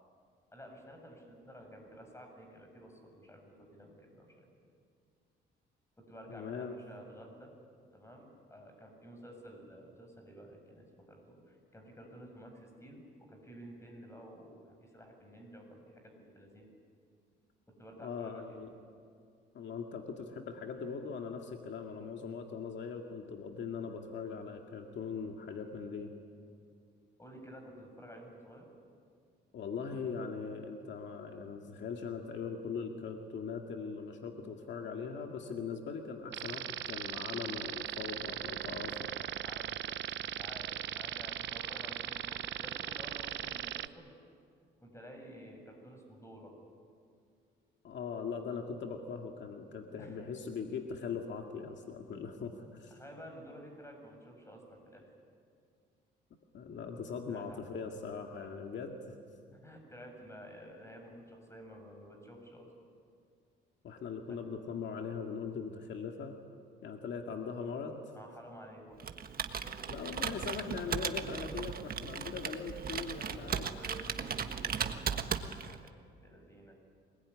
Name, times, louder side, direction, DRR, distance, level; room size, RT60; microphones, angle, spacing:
voice 1, 0.5-4.5 6.0-7.5 7.9-16.7 17.8-18.6 27.2-28.7 39.4-44.0 44.8-46.5 50.0-50.3 52.9-55.1 57.3-57.7 59.5-62.7 64.3-64.4 68.2-69.0 69.6-69.8 73.7-75.9 76.2-76.8, equal, 15° left, 3 dB, 7.5 m, -52 dB
voice 2, 6.3-6.8 18.0-18.7 19.5-26.1 29.5-39.1 47.8-52.9 56.5-59.1 63.8-66.4 66.8-68.1 69.9-73.7, left 5 dB, 65° left, 3 dB, 2.1 m, -40 dB
sound 1, 36.3-43.9, right 11 dB, 65° right, 0.8 m, -38 dB
Computer keyboard, 69.0-75.9, right 7 dB, 50° right, 1.5 m, -37 dB
25.5 x 21.0 x 9.9 m, 2.2 s
cardioid pair, 90°, 20 cm